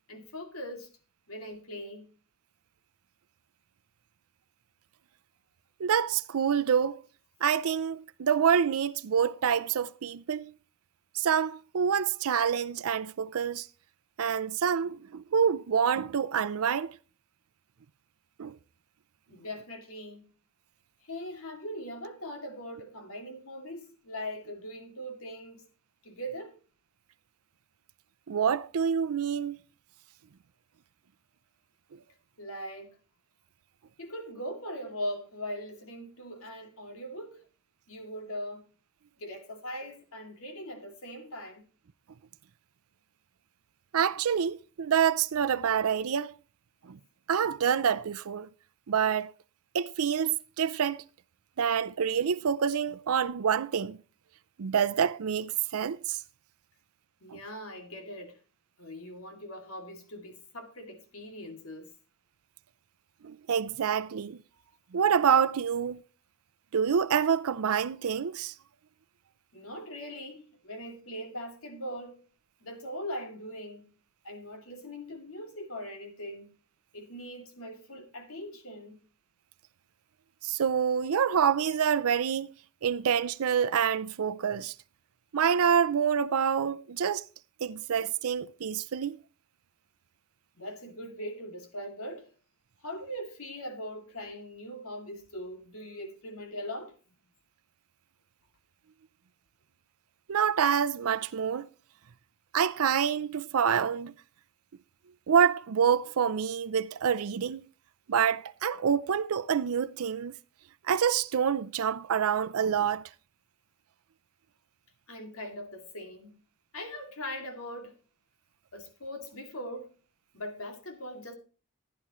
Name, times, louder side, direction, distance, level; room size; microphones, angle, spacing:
voice 1, 0.1-0.9 1.3-2.1 19.3-20.3 21.0-25.7 26.0-26.5 32.4-33.0 34.0-37.5 37.9-38.7 39.2-41.6 57.2-58.4 58.8-61.9 69.5-72.2 72.6-73.9 74.2-76.5 76.9-79.0 90.6-92.3 92.8-97.0 115.1-116.4 116.7-118.0 118.7-119.9 120.3-121.3, equal, 75° left, 2.5 m, -40 dB
voice 2, 5.8-7.0 7.4-10.5 11.1-13.7 14.2-17.0 18.4-18.6 28.3-29.6 43.9-46.3 46.8-47.0 47.3-48.5 48.9-49.3 49.7-51.0 51.6-54.0 54.6-56.2 57.3-57.4 63.2-64.4 64.9-66.0 66.7-68.5 80.4-82.5 82.8-84.7 85.3-87.2 87.6-89.2 100.3-101.7 102.5-104.1 105.3-107.7 108.1-110.4 110.9-113.0, right 7 dB, 85° right, 0.5 m, -27 dB
14.5 x 10.5 x 3.0 m
head